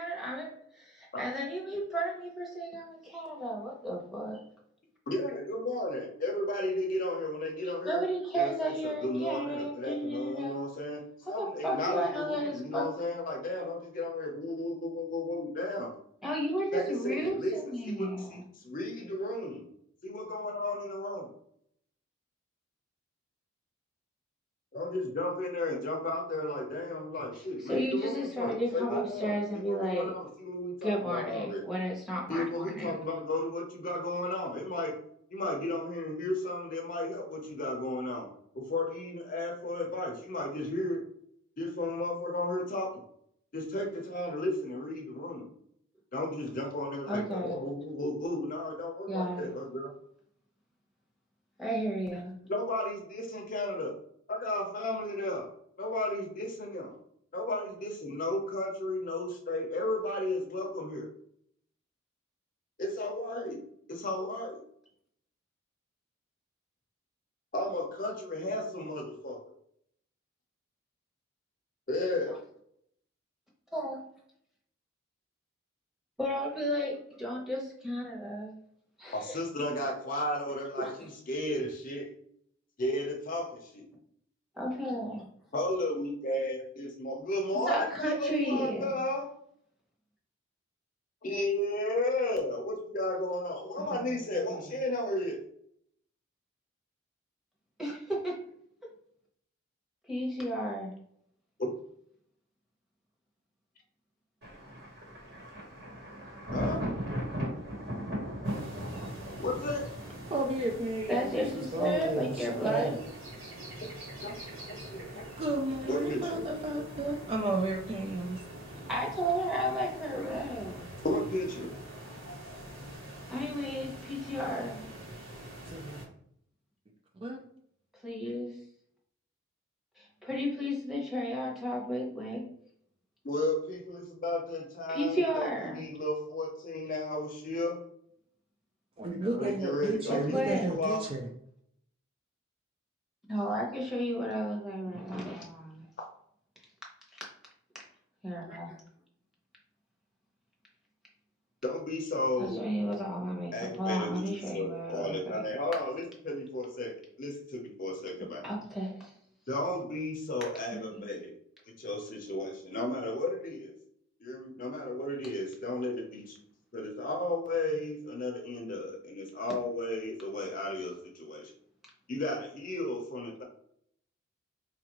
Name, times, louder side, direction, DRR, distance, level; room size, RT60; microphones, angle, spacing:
voice 1, 0.0-4.4 7.8-10.6 11.3-12.8 16.2-18.4 27.6-30.1 30.8-32.9 47.1-47.6 49.1-49.4 51.6-52.3 72.3-72.4 73.7-74.0 76.2-78.5 79.0-79.4 80.8-80.9 84.5-85.3 87.7-88.9 93.8-94.7 97.8-98.4 100.1-100.9 111.1-113.0 118.9-120.9 123.3-124.8 128.0-128.5 130.0-132.5 134.9-135.9 140.1-140.7 143.3-145.8 148.2-148.8 152.4-155.4 158.4-159.1 160.7-161.0, equal, ahead, -3 dB, 0.9 m, -33 dB
voice 2, 5.1-8.0 8.3-15.9 16.7-19.7 20.0-21.3 24.7-31.7 32.3-34.9 35.3-38.3 38.5-41.0 41.6-43.0 43.5-45.5 46.1-49.9 52.5-54.0 54.3-55.5 55.8-57.0 57.3-61.1 62.8-63.6 63.9-64.6 67.5-69.4 71.9-72.4 79.1-82.1 82.8-83.9 85.5-89.3 91.2-95.4 101.6-101.7 106.5-106.8 109.4-109.9 113.8-113.9 114.2-114.4 114.7-115.3 115.9-116.4 121.0-121.7 133.2-137.8 139.4-141.1 151.6-152.6 153.5-154.2 154.5-158.5 159.5-161.3 161.7-163.7 164.2-166.4 166.7-171.5 172.1-173.4, left 1 dB, 40° left, 2 dB, 0.6 m, -34 dB
Thunder, 104.4-110.8, equal, 50° right, 1.3 m, -37 dB
sound 1, 108.4-126.1, right 1 dB, 70° right, 1.2 m, -45 dB
voice 3, 110.3-113.0 115.4-118.4 118.8-118.9 125.6-126.1 127.2-127.4 128.2-128.3 139.0-141.3, right 2 dB, 25° right, 2 dB, 0.3 m, -33 dB
4.5 x 2.5 x 3.0 m, 0.68 s
head